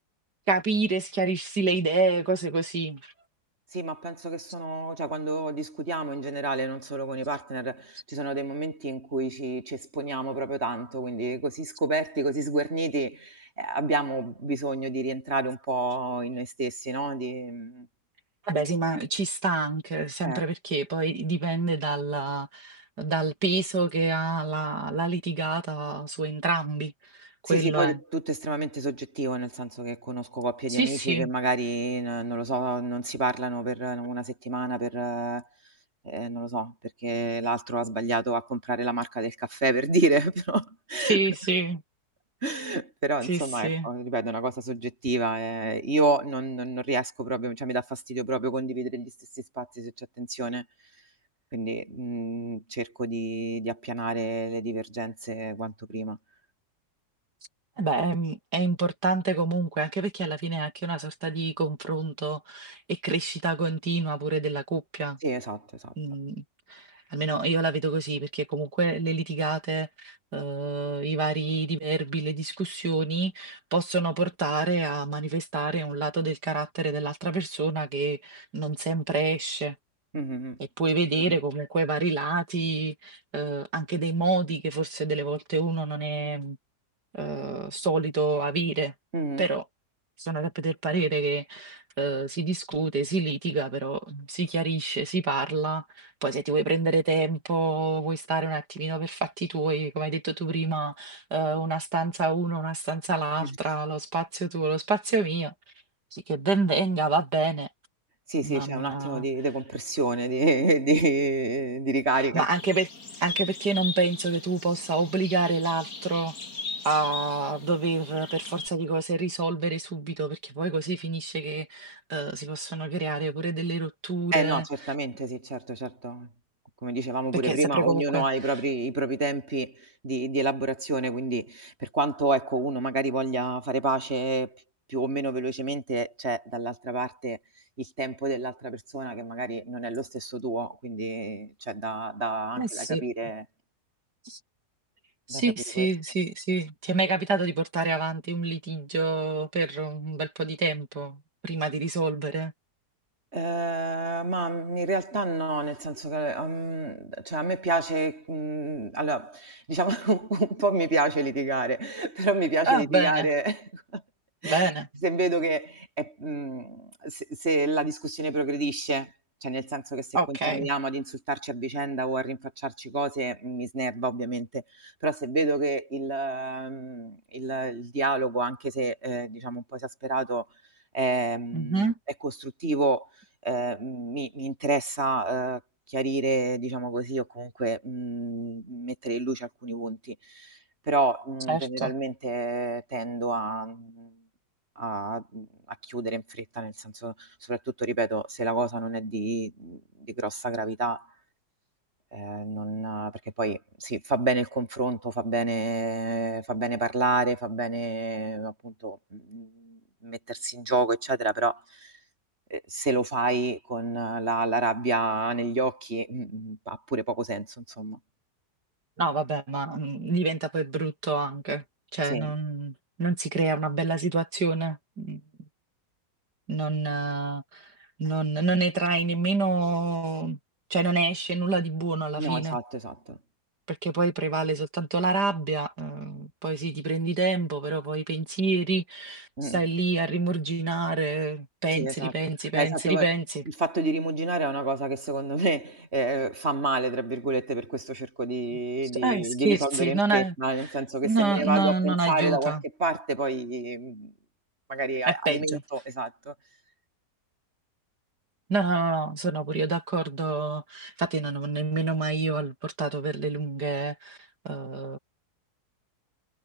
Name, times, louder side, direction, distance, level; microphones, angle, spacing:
voice 1, 0.5-3.1 18.4-28.0 30.7-31.3 41.1-41.8 43.2-43.9 57.8-65.2 66.0-66.4 66.7-79.7 80.8-86.6 87.1-88.9 89.4-89.6 90.2-105.5 106.1-107.7 108.4-109.3 112.3-112.9 113.2-116.3 116.8-124.6 127.4-128.5 142.6-143.0 144.2-144.4 145.3-151.2 151.4-152.5 162.7-163.3 164.4-164.9 170.1-170.7 181.5-181.9 191.5-191.9 219.0-221.6 221.9-222.7 223.0-225.2 226.5-227.7 228.0-230.4 230.7-232.6 233.7-243.4 249.0-250.3 250.6-250.7 251.0-252.6 255.1-255.6 258.5-264.2 264.5-265.0, right 3 dB, 65° right, 4.2 m, -27 dB
voice 2, 3.7-17.9 20.2-20.4 27.5-35.4 36.0-36.7 37.0-41.2 42.4-49.1 49.6-50.6 51.5-56.2 65.2-65.9 80.1-80.6 89.1-89.5 103.4-103.6 108.3-112.5 124.3-126.3 126.8-134.6 134.9-137.4 137.8-143.5 145.3-145.4 145.8-145.9 153.3-164.0 164.4-164.7 165.0-169.1 169.4-180.5 180.9-181.9 182.2-183.1 183.4-185.6 185.9-190.6 190.9-194.1 194.8-195.5 195.8-201.1 202.1-211.9 212.5-218.0 222.1-222.3 232.2-233.2 239.4-239.6 241.7-242.1 242.5-243.1 243.6-254.1 254.7-256.3, right 2 dB, 35° right, 5.3 m, -29 dB
sound 1, 112.5-118.7, left 3 dB, 50° left, 3.9 m, -38 dB
omnidirectional pair, 1.9 m